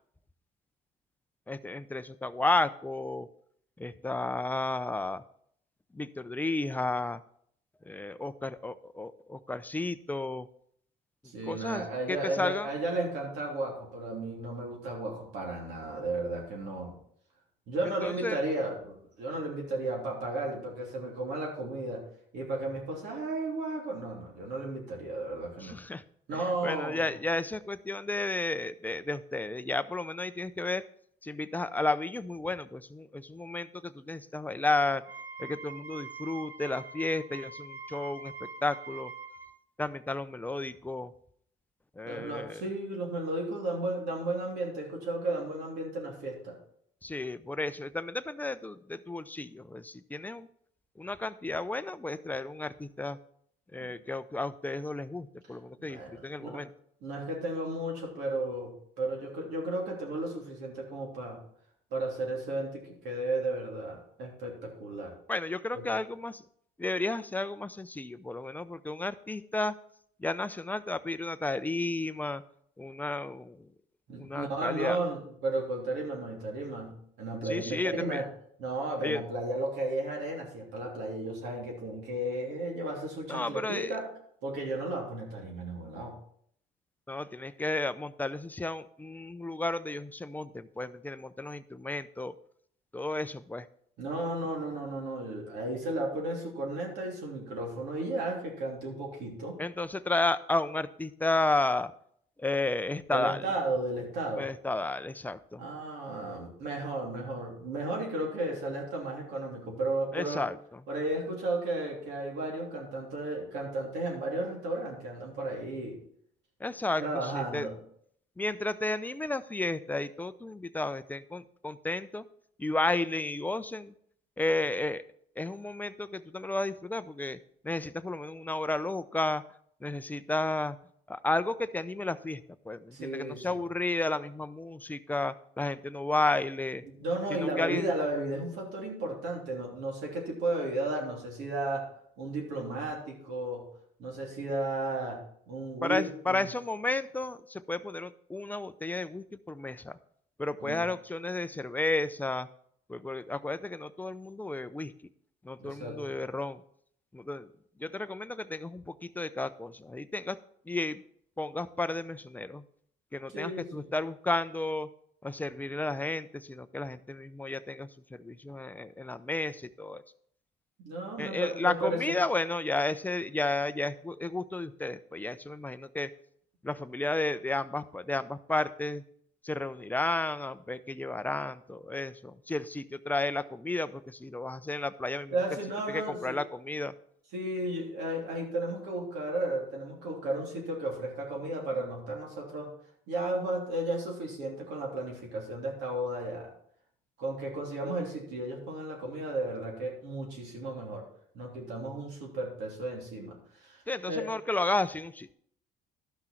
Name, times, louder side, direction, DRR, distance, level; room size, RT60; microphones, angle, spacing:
voice 1, 1.5-3.3 3.8-5.2 5.9-7.2 7.8-10.5 11.5-12.7 17.8-18.4 25.6-26.0 26.3-30.8 31.2-35.0 35.4-39.1 39.8-41.1 42.0-42.6 47.0-50.5 51.0-53.2 53.7-56.7 65.3-66.4 66.8-69.7 70.2-72.4 72.8-73.7 74.2-75.0 77.4-78.2 79.0-79.2 83.3-84.0 87.1-92.3 92.9-93.7 99.6-101.9 102.4-103.5 104.4-105.6 110.1-110.8 116.6-117.7 118.4-122.2 122.6-123.9 124.4-125.0 125.4-127.4 127.6-129.4 129.8-130.8 131.1-136.8 137.3-137.9 145.8-150.0 150.4-152.5 152.9-154.9 155.4-156.6 157.1-157.5 157.8-160.4 160.7-161.0 161.4-162.6 163.1-164.9 165.2-170.0 171.2-176.1 176.6-179.0 179.4-185.4 185.9-186.9 203.9-205.3, left 2 dB, 10° left, 13 dB, 0.5 m, -32 dB
voice 2, 11.2-17.0 17.7-22.0 22.3-25.8 26.3-27.0 42.0-46.6 53.8-53.9 55.8-56.6 57.0-61.4 61.9-65.2 65.7-65.9 74.1-78.3 78.6-84.1 84.4-86.2 94.0-99.6 103.1-104.5 105.6-110.4 110.9-116.0 117.0-117.8 132.9-133.6 137.0-141.9 142.2-143.6 144.0-146.5 150.6-150.8 155.6-156.0 163.3-163.9 170.8-172.2 185.3-186.4 187.3-192.7 193.1-196.5 197.2-201.0 201.3-203.8 204.1-204.3, right 2 dB, 80° right, -1 dB, 3.2 m, -34 dB
Wind instrument woodwind instrument, 35.0-39.5, right 4 dB, 15° right, 1.0 m, -44 dB
12.5 x 6.0 x 4.4 m, 0.66 s
cardioid pair, 110°, 17 cm